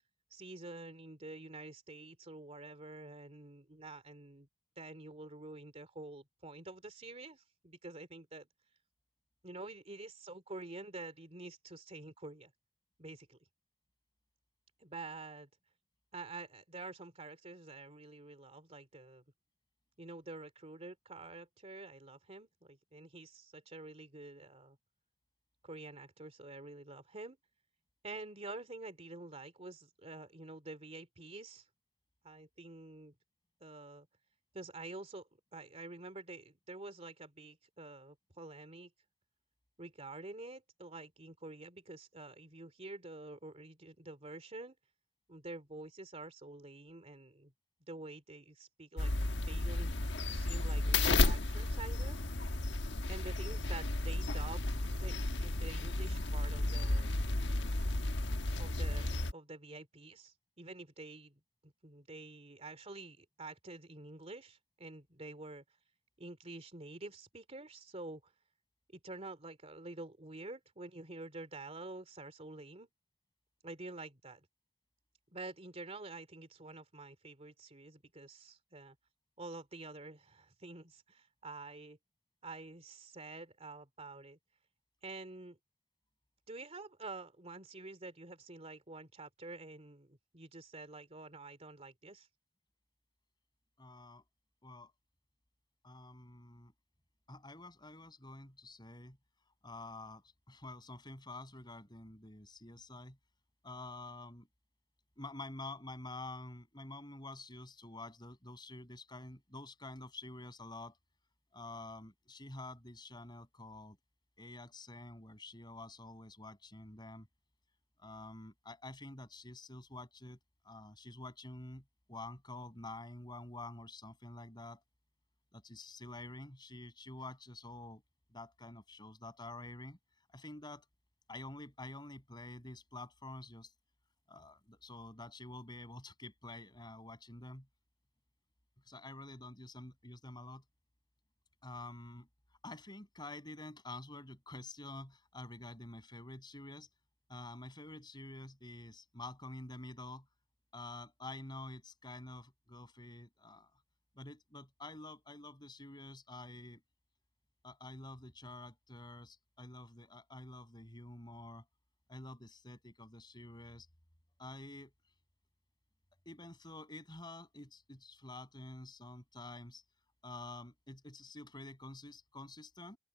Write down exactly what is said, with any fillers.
season in the United States or whatever, and now and then you will ruin the whole point of the series, because I think that you know it, it is so Korean that it needs to stay in Korea, basically. But I, I, there are some characters that I really really love, like the you know the recruiter character. I love him, like, and he's such a really good uh, Korean actor, so I really love him. And the other thing I didn't like was, uh, you know, the V I Ps. I think because I also I, I remember they, there was like a big uh, polemic regarding it, like in Korea, because uh, if you hear the origin, the version, their voices are so lame, and the way they speak, like they don't seem like real actors either. And the thing is that they dub the, the English part of the of the of the V I Ps, even if they they actually acted in English and they were English native speakers. So it turned out like a little weird when you hear their dialogues are so lame. I didn't like that. But in general, I think it's one of my favorite series because uh, all of the other things I I said about it. And do you have uh one series that you have seen like one chapter and you just said like, oh no, I don't like this? Uh, well, um, I, I was I was going to say, uh, well, something fast regarding the C S I. Um, my my mom my mom my mom was used to watch those those ser- this kind those kind of series a lot. Um, she had this channel called A X N where she was always watching them. Um, I, I think that she still watch it. Uh, she's watching one called nine one one or something like that. That is still airing. She she watches all that kind of shows that are airing. I think that I only I only play these platforms just uh, th- so that she will be able to keep play uh, watching them, because I I really don't use them use them a lot. Um, I think I didn't answer the question uh, regarding my favorite series. Uh, my favorite series is Malcolm in the Middle. Uh, I know it's kind of goofy, uh, but it but I love I love the series. I I, I love the characters. I love the I, I love the humor. I love the aesthetic of the series. I Even though it has it's it's flattened sometimes, um, it's it's still pretty consist- consistent.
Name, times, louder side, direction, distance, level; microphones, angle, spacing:
voice 1, 0.3-4.5 4.8-8.5 9.4-12.5 13.0-13.4 14.8-15.5 16.1-19.2 20.0-24.8 25.6-27.4 28.0-31.7 32.2-33.1 33.6-34.1 34.5-38.9 39.8-44.7 45.3-47.5 47.9-49.1 49.4-49.9 50.3-52.2 53.1-57.1 58.6-65.6 66.2-68.3 68.9-72.9 73.6-74.5 75.3-79.0 79.4-82.0 82.4-84.4 85.0-85.6 86.5-92.3, right 2 dB, 35° right, 2.8 m, -48 dB
sound 1, 49.0-59.3, left 2 dB, 70° left, 1.4 m, -33 dB
voice 2, 93.8-94.2 94.6-94.9 95.8-96.7 97.3-99.2 99.6-103.2 103.6-104.5 105.2-111.0 111.5-114.0 114.4-117.3 118.0-120.4 120.6-124.8 125.5-128.0 128.3-130.0 130.3-130.8 131.3-133.7 134.3-137.7 138.8-140.6 141.6-142.3 142.6-146.9 147.3-150.3 150.7-153.7 154.2-156.8 157.6-161.6 162.1-163.9 164.4-164.9 166.3-169.8 170.2-173.0, left 2 dB, 25° left, 7.7 m, -49 dB
head